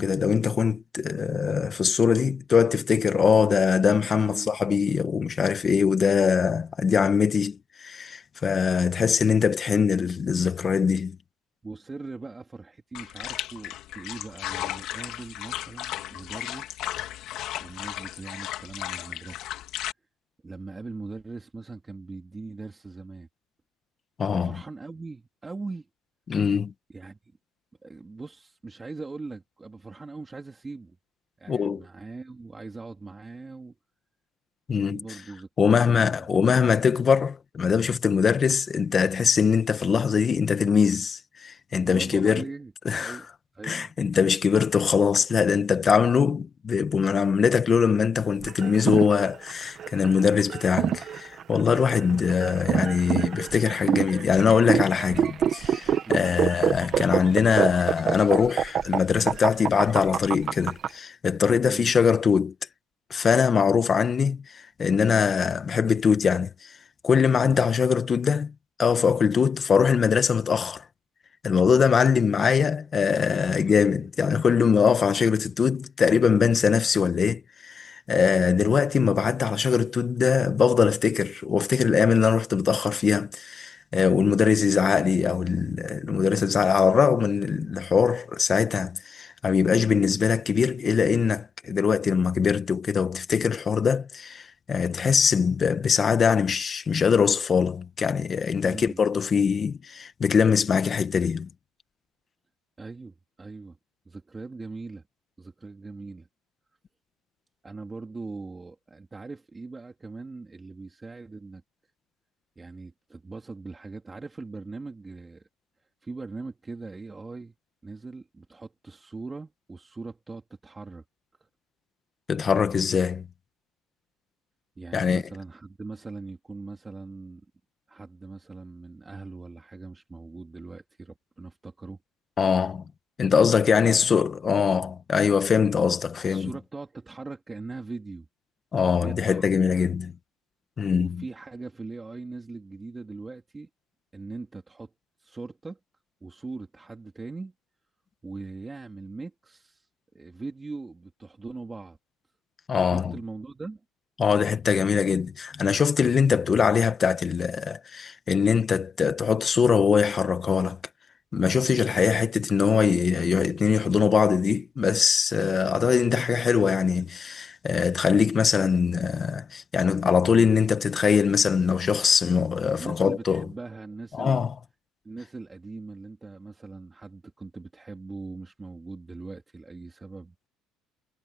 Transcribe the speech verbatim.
كده، لو انت كنت آه، في الصورة دي تقعد تفتكر اه ده ده محمد صاحبي ومش عارف ايه، وده دي عمتي، فتحس ان انت بتحن لل- للذكريات دي. وسر بقى فرحتي انت عارفه في ايه بقى؟ لما نقابل مثلا مدرس، بمناسبة يعني الكلام عن المدرسة، لما قابل مدرس مثلا كان بيديني درس زمان، ببقى اه. فرحان قوي قوي امم. يعني. بص مش عايز اقول لك، ابقى فرحان قوي مش عايز اسيبه، قاعد و... معاه وعايز اقعد معاه و... كانت مم. برضو ذكريات ومهما جميلة. ومهما تكبر ما دام شفت المدرس، انت هتحس ان انت في اللحظة دي انت تلميذ، انت مش برافو كبرت. عليك. ايوه ايوه. انت مش كبرت وخلاص، لا ده انت بتعامله ب- بمعاملتك له لما انت كنت تلميذ وهو كان المدرس بتاعك. والله الواحد آه، يعني بيفتكر حاجة جميلة. يعني انا اقول لك على حاجة، مم. آه، كان عندنا، انا بروح المدرسة بتاعتي بعدي على طريق كده، الطريق ده فيه مم. شجر توت، فانا معروف عني ان انا بحب التوت يعني. كل ما اعدي على شجر التوت ده اقف اكل توت، فاروح المدرسة متأخر. الموضوع ده معلم معايا آه جامد، يعني كل ما اقف على شجرة التوت تقريبا بنسى نفسي ولا ايه. آه دلوقتي اما بعدي على شجرة التوت ده بفضل افتكر وافتكر الايام اللي انا رحت متأخر فيها، آه والمدرس يزعق لي او ال- المدرسة تزعق لي، على الرغم من الحوار ساعتها ما بيبقاش بالنسبة لك كبير، الا انك دلوقتي لما كبرت وكده وبتفتكر الحوار ده آه، تحس ب- بسعادة، يعني مش مش قادر اوصفها لك. يعني انت اكيد مم. برضو في بتلمس معاك الحتة دي. ايوه ايوه. ذكريات جميلة، ذكريات جميلة. انا برضو، انت عارف ايه بقى كمان اللي بيساعد انك يعني تتبسط بالحاجات؟ عارف البرنامج، في برنامج كده اي اي نزل، بتحط الصورة والصورة بتقعد تتحرك. تتحرك ازاي؟ يعني يعني مثلا حد مثلا يكون مثلا، حد مثلا من اهله ولا حاجة مش موجود دلوقتي، ربنا افتكره. اه، انت قصدك يعني فالصورة الصور، اه ايوه فهمت قصدك، فهمت. بتقعد تتحرك كأنها فيديو، اه وهي دي حتة جميلة بتتحرك. جدا. امم. وفي حاجة في الاي اي نزلت جديدة دلوقتي، ان انت تحط صورتك وصورة حد تاني، ويعمل ميكس فيديو بتحضنوا بعض. شفت اه. الموضوع ده؟ اه دي حتة جميلة جدا. انا شفت اللي انت بتقول عليها بتاعت ال ان انت ت- تحط صورة وهو يحركها لك. ما شفتش الحقيقة حتة ان هو ي... ي... اتنين يحضنوا بعض دي، بس آه، اعتقد ان دي حاجة حلوة يعني. آه، تخليك مثلا آه، يعني على طول ان انت بتتخيل مثلا لو شخص م- الناس اللي فقدته. بتحبها، الناس ال... اه. الناس القديمة اللي انت مثلا حد كنت بتحبه ومش موجود دلوقتي لأي سبب،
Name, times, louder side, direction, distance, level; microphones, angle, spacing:
voice 1, 0.0-11.2 24.2-24.6 26.3-26.7 31.5-31.8 34.7-35.0 35.6-42.4 42.8-43.2 43.7-62.5 63.1-66.7 67.0-68.5 68.8-70.8 71.4-101.5 122.3-123.3 124.9-125.2 132.4-132.8 133.2-136.5 138.7-140.1 140.8-141.2 152.7-153.1 154.2-160.8 161.3-173.4 174.1-174.5, left 6 dB, 30° left, 1.5 m, -22 dB
voice 2, 4.2-4.6 11.6-17.0 17.6-19.5 20.4-23.3 24.2-25.9 26.9-27.2 27.8-31.0 31.4-33.8 34.8-36.3 41.8-43.3 43.5-43.9 56.1-56.4 61.6-61.9 67.4-67.7 73.5-73.7 98.6-99.0 102.8-103.8 104.1-105.0 105.4-106.3 107.6-111.6 112.6-115.5 116.0-117.5 117.8-121.0 124.8-127.4 127.9-132.0 133.9-134.3 136.3-138.3 139.0-139.5 139.8-139.9 141.0-143.7 144.1-144.9 145.2-145.8 146.2-147.5 148.2-149.9 150.1-152.0 152.9-153.8 172.7-174.5 175.0-180.3, right 3 dB, 15° right, 3.7 m, -40 dB
sound 1, 12.9-19.9, left 13 dB, 65° left, 3.9 m, -35 dB
sound 2, 48.4-60.9, right 8 dB, 40° right, 1.7 m, -26 dB
cardioid pair, 130°, 0 cm